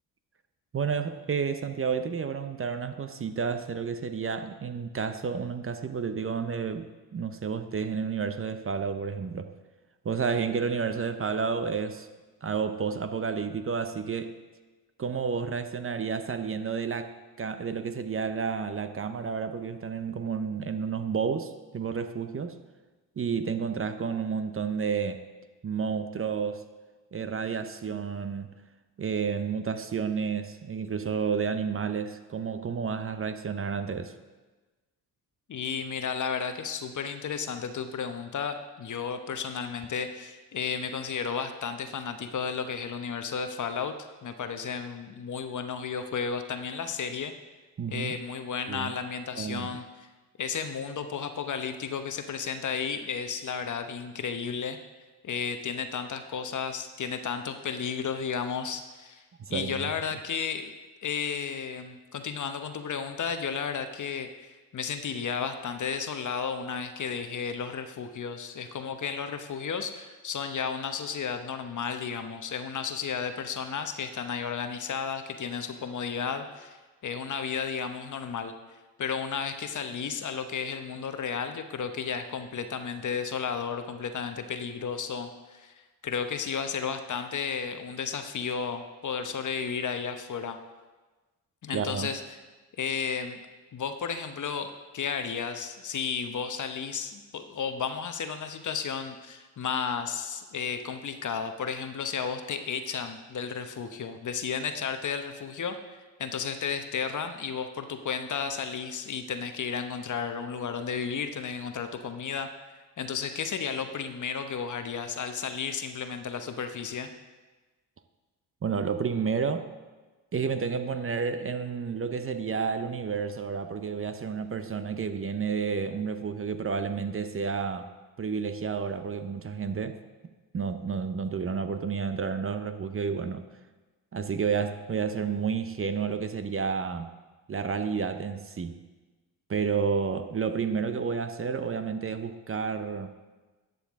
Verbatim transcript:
Bueno, eh, Santiago, yo te quería preguntar unas cositas de lo que sería en caso, un caso hipotético donde, no sé, vos estés en el universo de Fallout, por ejemplo. Vos sabés bien que el universo de Fallout es algo post-apocalíptico, así que, ¿cómo vos reaccionarías saliendo de la, ca- de lo que sería la, la cámara, ¿verdad? Porque ellos están en, como en, en unos bows, tipo refugios, y te encontrás con un montón de monstruos, eh, radiación, eh, mutaciones, incluso de animales. ¿Cómo, cómo vas a reaccionar ante eso? Y mira, la verdad que es súper interesante tu pregunta. Yo personalmente eh, me considero bastante fanático de lo que es el universo de Fallout. Me parecen muy buenos videojuegos. También la serie, eh, Ujú. muy buena la Sí, ambientación. totalmente. Ese mundo post-apocalíptico que se presenta ahí es la verdad increíble. Eh, tiene tantas cosas, tiene tantos peligros, digamos. Y yo la verdad Exactamente. que, eh, continuando con tu pregunta, yo la verdad que me sentiría bastante desolado una vez que deje los refugios. Es como que los refugios son ya una sociedad normal, digamos. Es una sociedad de personas que están ahí organizadas, que tienen su comodidad. Es una vida, digamos, normal. Pero una vez que salís a lo que es el mundo real, yo creo que ya es completamente desolador, completamente peligroso. Creo que sí va a ser bastante un desafío poder sobrevivir ahí afuera. Entonces, Claro. eh, vos, por ejemplo, ¿qué harías si vos salís o, o vamos a hacer una situación más eh, complicada? Por ejemplo, si a vos te echan del refugio, deciden echarte del refugio, entonces te desterran y vos por tu cuenta salís y tenés que ir a encontrar un lugar donde vivir, tenés que encontrar tu comida. Entonces, ¿qué sería lo primero que vos harías al salir simplemente a la superficie? Bueno, lo primero es que me tengo que poner en lo que sería el universo, ¿verdad? Porque voy a ser una persona que viene de un refugio que probablemente sea privilegiadora, porque mucha gente no, no, no tuvieron la oportunidad de entrar en los refugios y bueno, así que voy a, voy a ser muy ingenuo a lo que sería la realidad en sí. Pero lo primero que voy a hacer, obviamente, es buscar.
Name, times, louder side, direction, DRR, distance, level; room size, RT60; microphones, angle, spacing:
voice 1, 0.7-9.5 10.0-12.1 12.4-14.4 15.0-22.6 23.2-25.2 25.6-26.6 27.1-28.5 29.0-34.1 47.8-48.2 48.7-48.9 49.4-49.7 59.4-59.9 91.7-92.1 118.6-119.7 120.3-127.9 128.2-130.0 130.5-133.4 134.1-137.1 137.5-138.8 139.5-143.1, right 6 dB, 35° right, 10 dB, 0.6 m, -30 dB
voice 2, 35.5-43.9 44.2-47.3 47.9-50.1 50.4-54.8 55.2-59.2 59.5-60.7 61.0-78.5 79.0-90.6 91.6-92.2 92.8-93.4 93.7-112.5 113.0-117.1, left 6 dB, 50° left, 8 dB, 0.9 m, -33 dB
11.5 x 6.9 x 3.6 m, 1.2 s
supercardioid pair, 60°, 39 cm